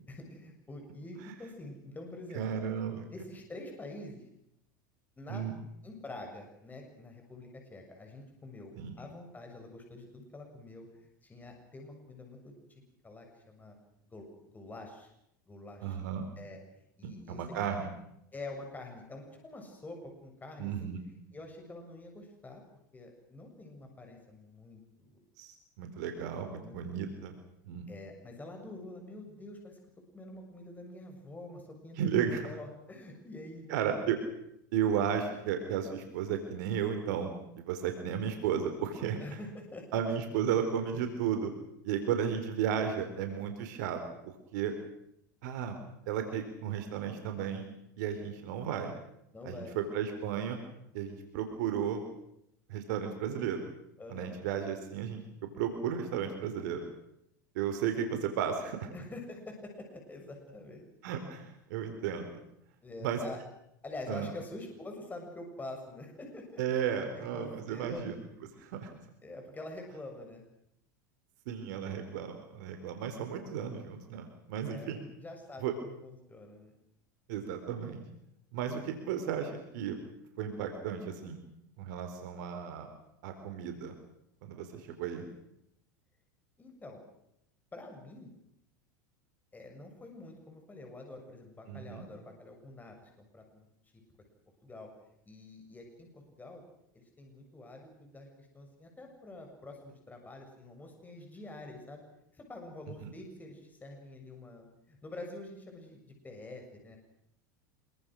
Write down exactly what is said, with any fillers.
O e tipo assim, então, por exemplo, Caramba. esses três países, na Hum. em Praga, né, na República Tcheca, a gente comeu à Sim. vontade, ela gostou de tudo que ela comeu, tinha tem uma comida muito típica lá que chama go goulash goulash, Aham. é, e É e uma assim carne? é uma carne, é um tipo uma sopa com carne, assim, Uhum. e eu achei que ela não ia gostar, porque não tem uma aparência muito S muito legal, muito bonita. Uhum. é, mas ela adorou, ela: "Meu Deus, parece que eu tô comendo uma comida da minha avó, uma sopinha da Que minha legal. avó". E aí Cara, eu eu acho que a que a sua esposa é que nem eu então, e você é que nem a minha esposa, porque a minha esposa ela come de tudo. E aí quando a gente viaja é muito chato, porque, ah, ela quer ir num restaurante também, e a gente não vai. Não A gente vai. foi pra Espanha e a gente procurou restaurante brasileiro. Quando a gente Aham. viaja assim, a gente eu procuro restaurante brasileiro. Eu sei o que que você passa. Exatamente. Eu entendo. É, Mas a aliás, eu acho que a hã. sua esposa sabe o que eu passo, né. É, não, mas eu Você imagino que você passa. é, porque ela reclama, né. Sim, ela reclama, ela reclama, mas são muitos anos juntos, né. Mas enfim, É, já sabe como vo funciona, né. Exatamente. Mas o que que você acha que foi impactante, assim, com relação à à comida, quando você chegou aí? Então, pra mim, eh, não foi muito, como eu falei, eu adoro, por exemplo, bacalhau, eu adoro Uhum. bacalhau com natas, que é um prato muito típico aqui de Portugal. E e aqui em Portugal, eles têm muito hábito da questão, assim, até pra próximo de trabalho, assim, no almoço tem as diárias, sabe. Você paga um valor Uhum. fixo e eles te servem ali uma no Brasil a gente chama de de P F, né.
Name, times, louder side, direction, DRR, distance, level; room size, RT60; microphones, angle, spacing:
voice 1, 0.1-2.4 3.1-4.2 5.2-5.5 5.8-8.7 9.0-12.5 13.0-13.8 14.1-15.1 15.5-16.0 16.4-17.6 18.3-20.9 21.3-22.6 22.9-25.1 26.6-26.8 27.9-29.8 30.1-33.7 33.9-34.1 39.2-40.0 49.3-49.8 54.0-54.4 58.9-60.9 61.3-61.5 62.8-63.4 63.8-66.9 67.2-68.1 69.2-70.4 74.6-76.7 86.6-87.0 87.7-88.3 89.5-93.7 94.6-94.9 95.3-96.6 96.9-102.0 102.3-107.0, left 2 dB, 15° left, 3 dB, 6.9 m, -46 dB
voice 2, 2.3-3.1 5.3-5.5 8.8-8.9 15.8-16.2 17.0-17.9 20.6-21.0 25.4-27.3 27.7-27.8 32.0-32.5 33.7-34.2 34.7-39.2 39.9-41.5 41.8-44.0 44.5-44.7 45.4-45.8 46.1-47.7 48.0-48.9 49.5-50.6 50.9-52.0 52.7-53.6 54.1-56.9 57.5-58.9 61.0-62.4 63.0-63.2 64.1-64.3 66.6-68.2 68.6-68.9 71.5-75.0 75.6-75.7 77.3-78.0 78.5-80.0 80.4-81.4 81.8-82.9 83.2-83.9 84.4-85.3 91.7-92.0 103.0-103.1, right 8 dB, 70° right, 7 dB, 4.0 m, -34 dB
27.0 x 23.0 x 6.4 m, 0.79 s
hypercardioid pair, 95°, 10 cm